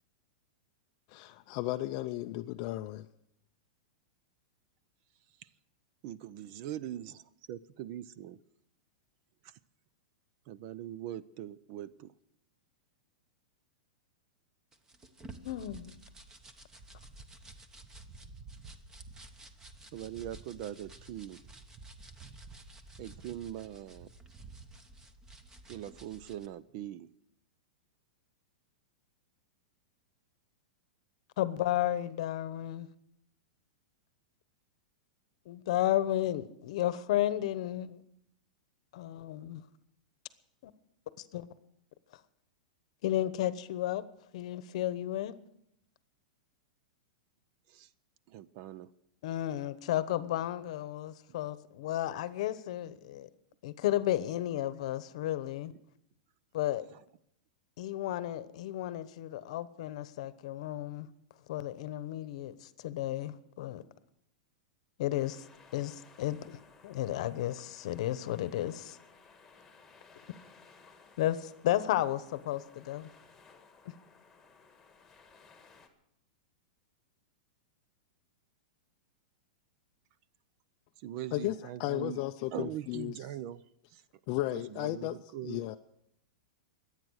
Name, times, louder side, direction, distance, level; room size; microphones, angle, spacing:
voice 1, 1.1-3.1 81.3-83.2 84.3-85.8, left 16 dB, 35° left, 0.5 m, -35 dB
voice 2, 6.0-7.2 7.5-8.4 9.4-9.5 10.5-12.1 19.9-21.4 23.0-24.1 25.7-27.1 47.7-47.9 48.3-48.9 56.9-57.0 81.0-82.2 82.5-83.6 83.9-84.0 84.5-85.6, right 12 dB, 35° right, 0.5 m, -41 dB
sound 1, 14.7-26.5, right 3 dB, 10° right, 1.0 m, -51 dB
voice 3, 15.4-15.9 31.4-32.9 35.5-38.0 38.9-39.6 40.6-40.7 41.3-41.5 43.0-44.0 44.3-45.3 49.2-53.3 53.6-55.7 56.5-56.9 57.8-61.1 61.5-63.8 65.0-65.4 65.7-69.0 71.2-73.1 73.8-73.9, left 13 dB, 50° left, 1.0 m, -33 dB
sound 2, 65.1-75.9, left 5 dB, 5° left, 1.6 m, -59 dB
23.0 x 9.0 x 6.4 m
supercardioid pair, 165°, 4 cm